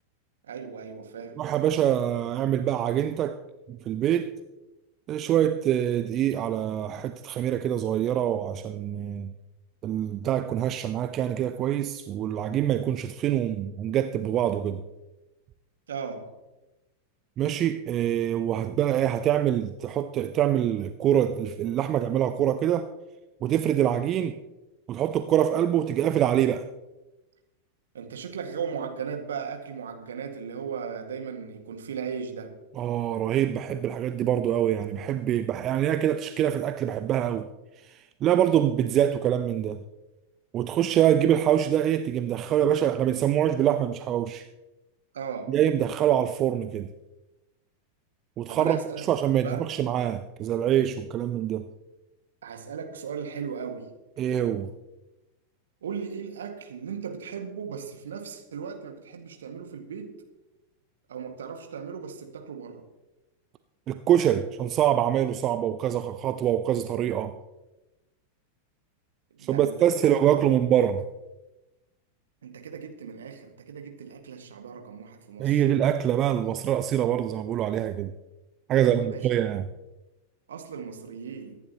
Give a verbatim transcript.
ايوه ايوه فاهم. روح يا باشا، اعمل بقى عجينتك في البيت. شوية آه، دقيق على حتة خميرة كده صغيرة، عشان آه، البتاع يكون هشة معاك يعني كده كويس، والعجين ما يكونش تخين ومجتب ببعضه كده. اه. ماشي. آه، وهتبقى ايه، هتعمل تحط تعمل كرة اللحمة، تعملها كرة كده، وتفرد العجين، وتحط الكرة في قلبه، وتيجي قافل عليه بقى. انت شكلك غاوي معجنات بقى، اكل معجنات اللي هو دايما يكون فيه العيش ده. اه رهيب، بحب الحاجات دي برضو قوي يعني، بحب بح... يعني هي كده تشكيله في الاكل بحبها قوي. لا برضو بيتزات وكلام من ده. وتخش بقى تجيب الحواوشي ده، ايه، تيجي مدخله يا باشا، احنا بنسموه عيش بلحمه مش حواوشي. اه. جاي مدخله على الفرن كده، طب وتخرج وشه عشان هسألك ما بقى، يتنفخش معاك زي العيش والكلام من ده. هسألك سؤال حلو قوي. ايه هو؟ قول لي ايه الاكل اللي انت بتحبه بس في نفس الوقت ما بتحبش تعمله في البيت، او ما بتعرفش تعمله بس بتاكله بره. الكشري، عشان صعب عمايله، صعبه وكذا خطوه وكذا طريقه، عشان لا انت كده بستسهل جبت، واكله من بره. انت كده جبت من الاخر، انت كده جبت الاكله الشعبيه رقم واحد في هي دي مصر. الاكله بقى المصريه الاصيله برضه، زي ما بيقولوا عليها كده، حاجه زي ايوه يا الملوخيه باشا، يعني. اصل المصريين.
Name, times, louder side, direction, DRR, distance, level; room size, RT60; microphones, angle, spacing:
voice 1, 0.4-1.4 15.9-16.3 27.9-32.6 45.1-45.5 48.5-49.7 52.4-53.9 55.8-60.2 61.1-62.8 69.3-70.6 72.4-75.6 78.8-79.3 80.5-81.6, right 6 dB, 65° right, 4 dB, 1.9 m, -37 dB
voice 2, 1.4-3.4 3.7-4.3 5.1-9.3 9.8-14.8 17.4-22.9 23.4-24.4 24.9-26.6 32.8-37.5 37.8-39.8 40.5-44.5 45.5-46.9 48.4-51.7 54.2-54.7 63.9-67.3 69.4-71.0 75.4-78.1 78.7-79.6, right 10 dB, 30° right, 9 dB, 0.6 m, -25 dB
24.0 x 10.5 x 3.0 m, 1.0 s
figure-of-eight pair, 90°, 0 cm